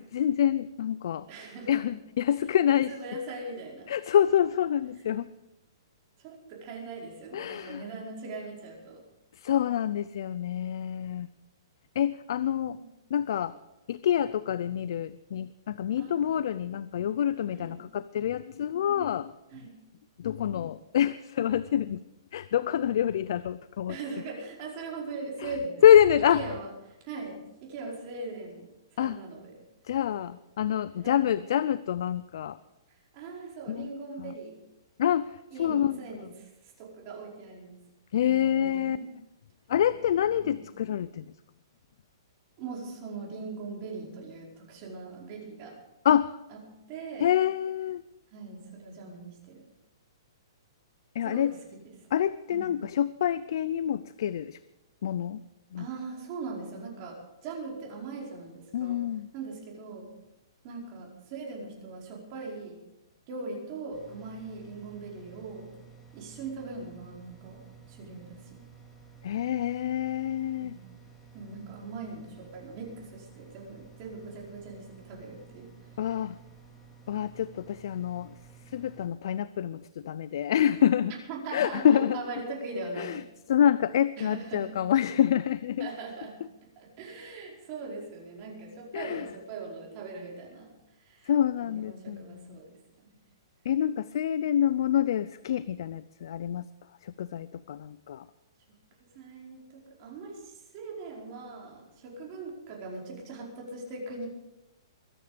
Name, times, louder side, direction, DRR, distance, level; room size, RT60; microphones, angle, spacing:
voice 1, 0.0-1.3 1.7-2.9 3.9-5.3 7.3-7.8 9.4-11.3 12.0-12.8 13.1-13.5 13.9-19.3 20.2-22.0 22.3-23.9 25.4-25.5 25.8-26.4 29.0-29.2 29.9-32.6 33.7-33.9 34.2-34.3 35.0-36.0 38.1-39.0 39.7-41.2 46.0-46.4 47.2-48.0 51.2-51.5 52.1-54.6 55.0-55.4 55.7-55.9 58.7-59.3 69.2-70.8 76.0-76.4 77.1-78.3 78.7-81.1 81.5-82.2 83.0-83.2 83.5-85.9 88.9-89.2 91.3-92.6 93.7-96.6 97.0-98.3, left 10 dB, 60° left, 16 dB, 0.5 m, -26 dB
voice 2, 1.3-2.0 2.7-3.9 6.2-9.0 12.8-12.9 16.0-16.3 17.6-17.8 19.5-19.8 23.9-25.8 26.3-29.6 31.0-31.3 32.9-34.6 35.5-37.8 38.2-39.1 40.4-40.6 42.6-45.8 46.5-46.6 46.9-47.3 48.3-49.6 51.2-51.8 52.5-52.7 55.8-59.0 59.3-60.1 60.6-62.8 63.3-65.7 66.1-68.6 70.6-70.8 71.3-76.0 81.3-83.2 84.2-84.8 85.8-93.2 98.7-98.8 99.1-104.3, right 3 dB, 35° right, -2 dB, 4.8 m, -41 dB
sound 1, 63.9-79.1, right 6 dB, 10° left, 2.4 m, -53 dB
22.5 x 9.8 x 5.2 m, 0.94 s
hypercardioid pair, 155°, 3 cm